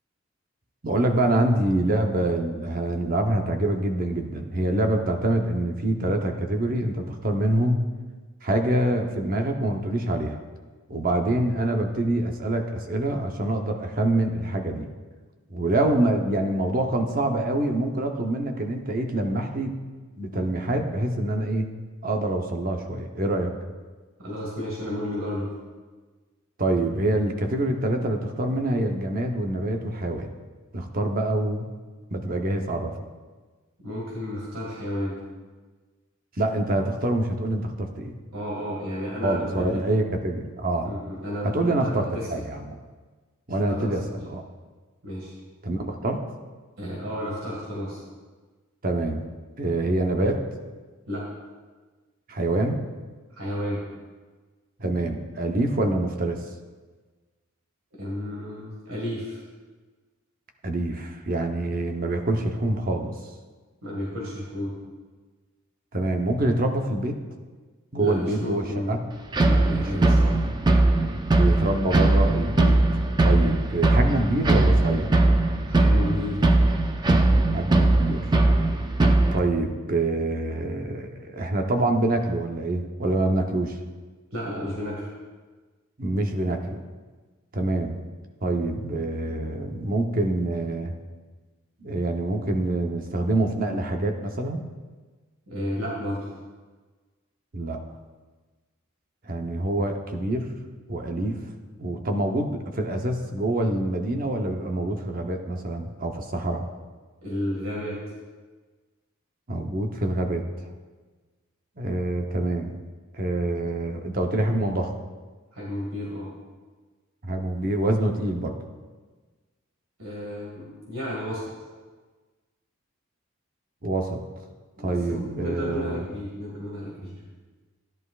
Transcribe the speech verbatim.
بقول لك بقى، انا عندي لعبه هنلعبها هتعجبك جدا جدا. هي اللعبه بتعتمد ان في ثلاثه كاتيجوري انت بتختار منهم حاجه في دماغك وما بتقوليش عليها، وبعدين انا ببتدي اسالك اسئله عشان اقدر اخمن الحاجه دي. ولو ما يعني الموضوع كان صعب قوي ممكن اطلب منك ان انت ايه تلمح لي بتلميحات بحيث ان انا ايه اقدر اوصل لها شويه. ايه رايك؟ خلاص ماشي، انا بقول نجرب. طيب، هي الكاتيجوري الثلاثه اللي تختار منها هي الجماد والنبات والحيوان. نختار بقى وما تبقى جاهز عرفني. ممكن نختار حيوان. لا، انت هتختار ومش هتقول لي انت اخترت ايه. اه اه يعني انا خالص، ولا من اي كاتيجوري. اه م- انا هتقول لي انا اخترت الحاجه يا اسال. عم، وانا هبتدي خلاص اسال. اه ماشي. تمام، اخترت. اه آه، انا اخترت خلاص. تمام. آه، هي نبات؟ لا. حيوان؟ حيوان. تمام. اليف ولا مفترس؟ أم، اليف. اليف يعني ما بياكلش لحوم خالص. ما بياكلش لحوم. تمام. ممكن يتربى في البيت، جوه لا البيت، مش جوه موجود. الشقه؟ لا مش موجود. ماشي. بيتربى بره البيت. طيب، حجمه كبير ولا صغير؟ حجمه كبير. حجمه كبير. طيب، آه، احنا طبعا بناكله ولا ايه ولا ما بناكلوش؟ لا لا مش بناكله. مش بناكله. تمام. طيب، آه، ممكن آه، يعني ممكن نستخدمه في نقل حاجات مثلا؟ آه لا برضه. لا. يعني هو كبير وأليف. وطب موجود في الأساس جوه المدينة ولا بيبقى موجود في الغابات مثلا أو في الصحراء؟ الغابات. موجود في الغابات. آه، تمام. آه، أنت قلت لي حجمه ضخم. حجمه كبير اه. حجمه كبير، وزنه تقيل برضه. آه، يعني وسط. وسط. بس طيب. نقدر نقول على آه، كبير، نقدر نقول على كبير.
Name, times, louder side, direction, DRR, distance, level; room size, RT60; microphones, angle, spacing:
voice 1, 0.8-7.8 8.4-10.4 10.9-14.9 15.5-19.8 20.2-21.7 22.0-23.5 26.6-30.3 30.7-31.7 32.1-33.0 36.4-38.1 39.2-41.0 41.4-42.8 43.5-44.4 45.6-46.2 48.8-49.2 49.6-50.4 52.3-52.8 54.8-56.4 60.6-63.1 65.9-67.2 67.9-69.0 69.7-70.2 71.3-72.8 73.2-75.1 77.5-78.3 79.3-83.8 86.0-86.8 87.5-88.0 88.4-90.9 91.8-94.6 97.5-97.8 99.2-100.5 100.9-101.4 101.8-106.6 109.5-110.4 111.8-112.7 113.1-114.9 117.2-118.6 123.8-124.2 124.8-126.1, right 1 dB, 40° right, 4 dB, 0.9 m, -26 dB
voice 2, 24.2-25.5 33.8-35.2 38.3-39.8 40.8-42.4 43.7-44.2 45.0-45.3 46.8-48.0 51.1-51.3 53.3-53.9 58.0-59.4 63.8-64.8 68.0-69.0 69.4-70.3 75.7-76.4 84.3-85.1 95.5-96.3 107.2-108.0 115.5-116.3 120.0-121.5 124.8-127.2, left 1 dB, 75° right, -4 dB, 2.0 m, -32 dB
sound 1, 69.3-79.4, right 2 dB, 20° right, 0.5 m, -20 dB
13.5 x 10.5 x 2.5 m, 1.4 s
head